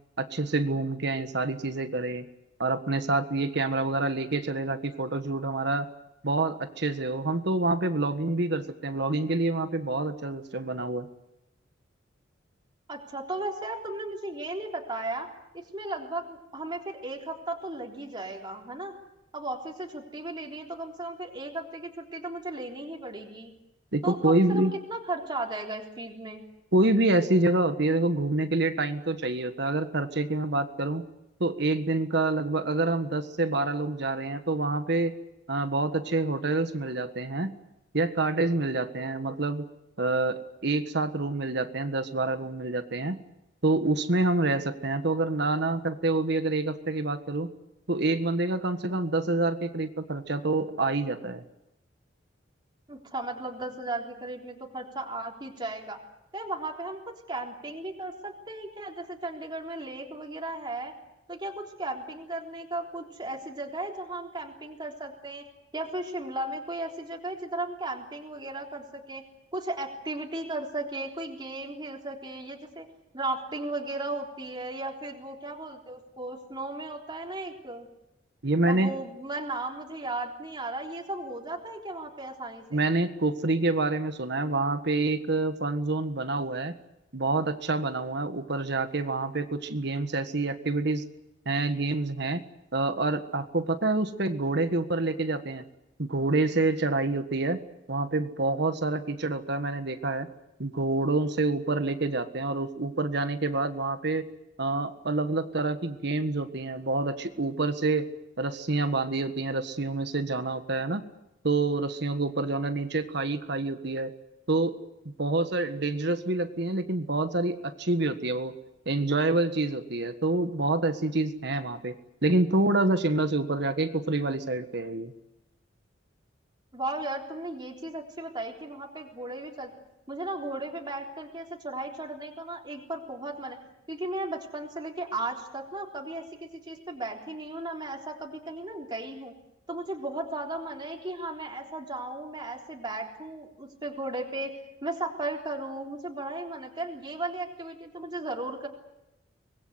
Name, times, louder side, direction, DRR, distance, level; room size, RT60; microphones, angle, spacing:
voice 1, 0.2-2.3 2.6-5.9 6.2-11.1 23.9-24.7 26.7-31.0 31.4-35.1 35.5-37.5 37.9-39.6 40.0-43.2 43.6-47.5 47.9-51.4 78.4-78.9 82.7-86.8 87.1-91.0 91.4-92.4 92.7-95.6 96.0-97.6 97.9-100.3 100.6-104.2 104.6-108.1 108.4-111.0 111.4-114.1 114.5-114.8 115.2-118.5 118.8-121.9 122.2-125.1, right 2 dB, 60° right, 9 dB, 1.6 m, -27 dB
voice 2, 12.9-15.3 15.5-18.9 19.3-23.5 24.0-26.4 52.9-56.0 56.3-57.0 57.3-60.9 61.3-65.5 65.7-69.2 69.5-72.9 73.1-77.9 78.6-82.8 126.7-129.7 130.1-133.6 133.9-139.3 139.7-148.7, right 2 dB, 25° right, 0 dB, 3.6 m, -35 dB
24.5 x 21.0 x 8.0 m, 0.90 s
head